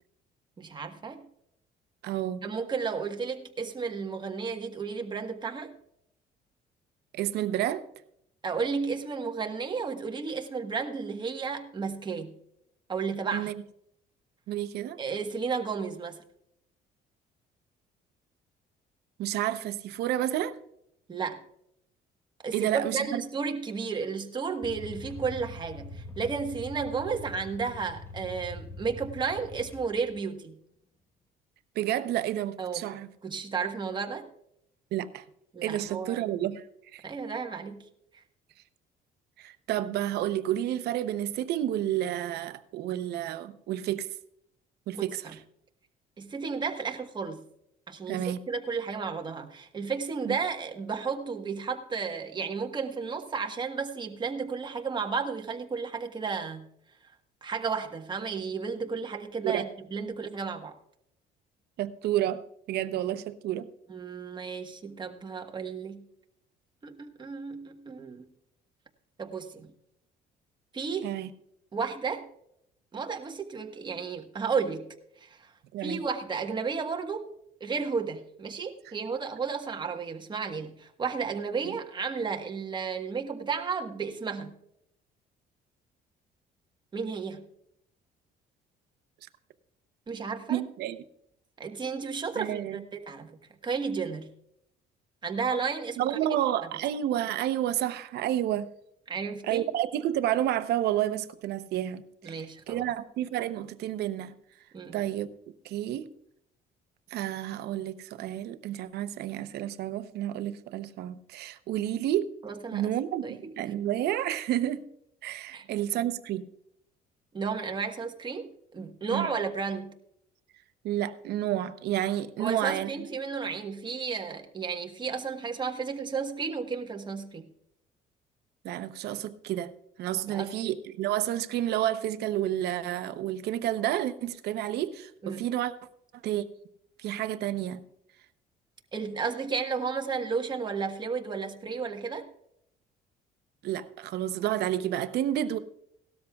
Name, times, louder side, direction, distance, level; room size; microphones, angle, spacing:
voice 1, 0.6-1.3 2.4-5.8 8.4-12.3 12.9-13.5 15.0-16.2 21.1-21.4 22.4-30.6 32.6-32.9 33.2-34.3 35.5-36.3 37.0-37.8 44.9-45.4 46.2-47.4 47.9-56.6 57.4-60.8 63.9-66.0 66.8-68.2 69.2-69.7 70.7-71.1 71.7-72.3 72.9-74.9 75.2-75.5 75.8-77.3 77.6-84.5 86.9-87.4 90.1-90.6 91.6-93.3 93.6-94.3 95.2-96.1 99.1-99.6 102.2-102.9 104.7-105.0 112.4-112.9 113.2-113.5 115.5-115.6 117.3-118.5 118.7-119.9 122.4-127.5 130.3-130.5 135.2-135.4 138.9-142.3, right 5 dB, 25° right, 1.3 m, -33 dB
voice 2, 2.0-2.5 7.1-7.8 13.3-13.5 14.5-15.0 19.2-20.6 22.5-23.2 31.8-33.1 34.9-35.2 35.6-36.7 36.9-37.0 39.4-44.1 44.9-45.2 48.1-48.4 50.3-50.4 59.4-59.6 61.8-62.4 62.7-63.7 71.0-71.3 75.7-76.0 81.7-81.8 90.5-91.0 92.4-92.8 96.0-98.7 99.5-104.3 104.9-105.3 105.6-106.0 107.1-112.3 112.7-114.9 115.2-116.5 119.1-119.3 120.8-122.9 128.6-129.7 130.0-135.7 136.2-136.4 137.0-137.8 143.6-145.6, right 12 dB, 75° right, 0.8 m, -30 dB
sound 1, 24.6-30.2, left 1 dB, 15° left, 1.1 m, -43 dB
17.5 x 13.0 x 2.3 m
cardioid pair, 110°, 17 cm